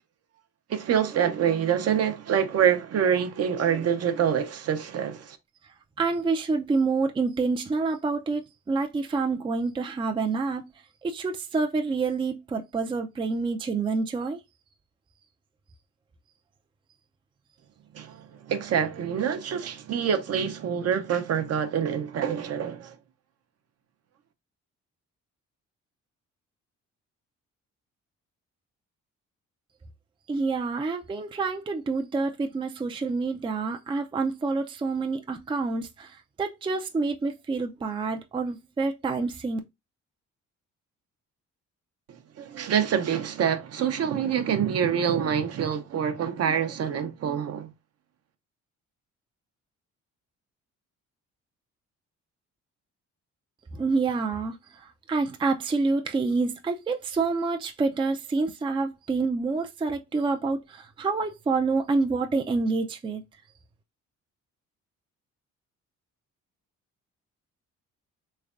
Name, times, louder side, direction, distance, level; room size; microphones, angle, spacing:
voice 1, 0.7-5.4 17.9-23.0 42.1-47.7, right 8 dB, 55° right, 0.7 m, -26 dB
voice 2, 6.0-10.6 11.0-14.4 30.3-39.6 53.7-63.2, right 4 dB, 15° right, 0.4 m, -27 dB
3.3 x 3.2 x 2.5 m
cardioid pair, 90°, 30 cm